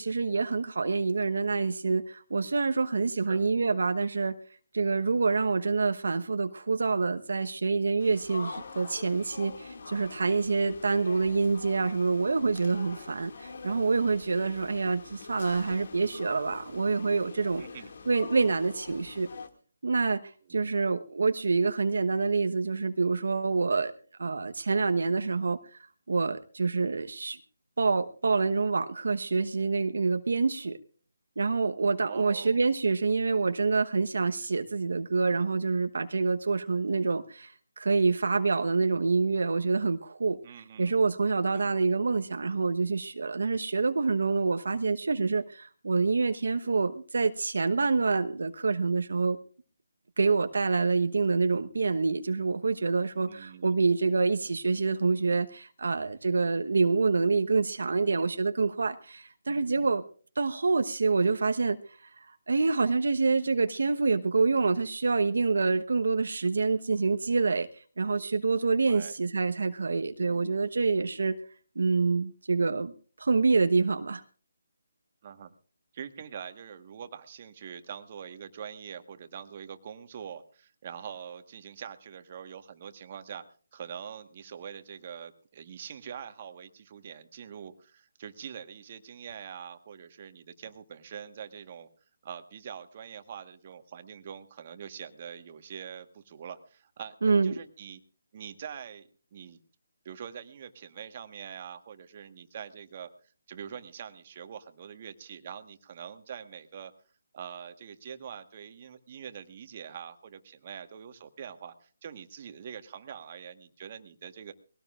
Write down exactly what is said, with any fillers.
其实也很考验一个人的耐心。我虽然说很喜欢是。音乐吧，但是这个如果让我真的反复地、枯燥地在学一件乐器的前期，就是弹一些单独的音阶啊什么的，我也会觉得很烦。然后我也会觉得说：“哎呀，算了，还是别学了吧。”我也会有这种嗯嗯。畏畏难的情绪。那就是我举一个很简单的例子，就是比如说我，呃，前两年的时候，我就是学报报了那种网课学习那那个编曲。然后我当我学哦。编曲是因为我真的很想写自己的歌，然后就是把这个做成那种可以发表的那种音乐，我觉得很酷，嗯嗯。也是我从小到大的一个梦想，然后我就去学了。但是学的过程中呢，我发现确实是我的音乐天赋在前半段的课程的时候，给我带来了一定的那种便利。就是我会觉得说我嗯。比这个一起学习的同学，呃，这个领悟能力更强一点，我学得更快。但是结果到后期我就发现，诶，好像这些这个天赋也不够用了，它需要一定的更多的时间进行积累，然后去多做练对。习才才可以。对，我觉得这也是，嗯，这个碰壁的地方吧。嗯哼，其实听起来就是如果把兴趣当做一个专业或者当做一个工作，然后进行下去的时候，有很多情况下，可能你所谓的这个，呃，以兴趣爱好为基础点，进入就是积累的一些经验呀，或者是你的天赋本身，在这种，呃，比较专业化的这种环境中，可能就显得有些不足了。啊，那就是嗯。你你在你比如说在音乐品味上面呀，或者是你在这个就比如说你像你学过很多的乐器，然后你可能在每个，呃，这个阶段对于音音乐的理解啊，或者品味啊都有所变化。就你自己的这个成长而言，你觉得你的这个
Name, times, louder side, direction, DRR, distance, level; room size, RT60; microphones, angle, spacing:
voice 1, 0.0-4.4 4.7-17.6 18.1-19.3 19.8-23.9 24.2-25.8 26.1-27.4 27.8-30.8 31.4-40.4 40.8-49.4 50.2-60.0 60.4-71.4 71.7-72.9 73.2-74.2 97.2-97.5, right 4 dB, 70° right, 8 dB, 1.1 m, -27 dB
sound 1, 8.0-19.5, left 4 dB, 55° left, 2.2 m, -44 dB
voice 2, 17.5-17.9 20.5-20.7 32.0-32.6 40.4-41.0 41.5-41.7 53.2-53.7 68.9-69.1 75.2-75.5 75.9-83.4 83.7-91.9 92.2-98.0 98.3-99.6 100.0-103.1 103.5-106.9 107.3-114.5, right 8 dB, 40° right, 8 dB, 1.5 m, -44 dB
22.0 x 17.5 x 2.5 m, 0.40 s
figure-of-eight pair, 155°, 0 cm